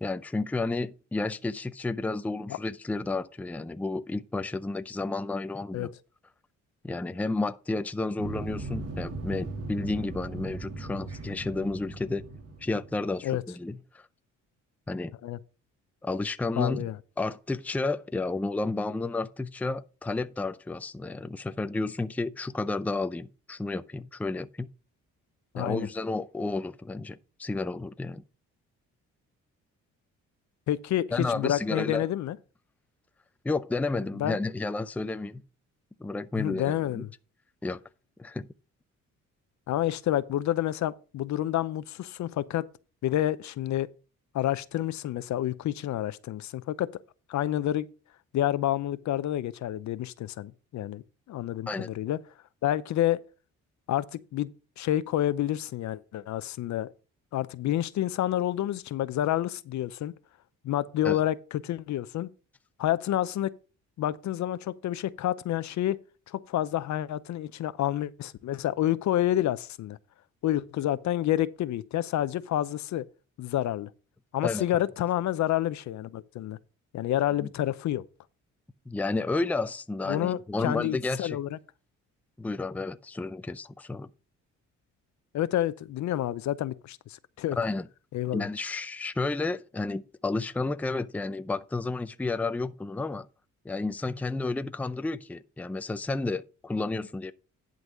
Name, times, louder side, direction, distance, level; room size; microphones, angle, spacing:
voice 1, 0.0-5.9 6.8-12.3 12.6-14.1 14.9-15.1 16.0-16.8 17.2-24.7 25.6-28.2 31.1-32.1 33.4-35.4 36.0-37.1 37.6-37.8 38.2-38.5 51.7-51.9 61.0-61.2 74.4-74.7 77.4-77.5 78.9-81.4 82.4-84.1 87.6-87.9 88.3-93.3 93.6-97.3, left 3 dB, 5° left, 0.4 m, -31 dB
sound 1, 8.2-13.2, right 3 dB, 55° right, 1.9 m, -38 dB
voice 2, 16.6-17.0 25.5-25.9 30.7-32.4 34.2-34.4 36.3-37.1 39.7-42.6 43.0-43.9 44.3-46.9 47.3-47.9 48.3-51.0 51.3-52.2 52.6-53.2 53.9-54.5 54.8-56.9 57.3-60.1 60.6-62.3 62.8-63.5 64.0-66.0 66.3-70.0 70.4-73.0 73.4-73.9 74.3-76.6 76.9-78.0 80.1-81.6 85.3-87.6 88.1-88.5, left 13 dB, 70° left, 0.7 m, -29 dB
11.0 x 4.0 x 6.0 m
cardioid pair, 90°, 30 cm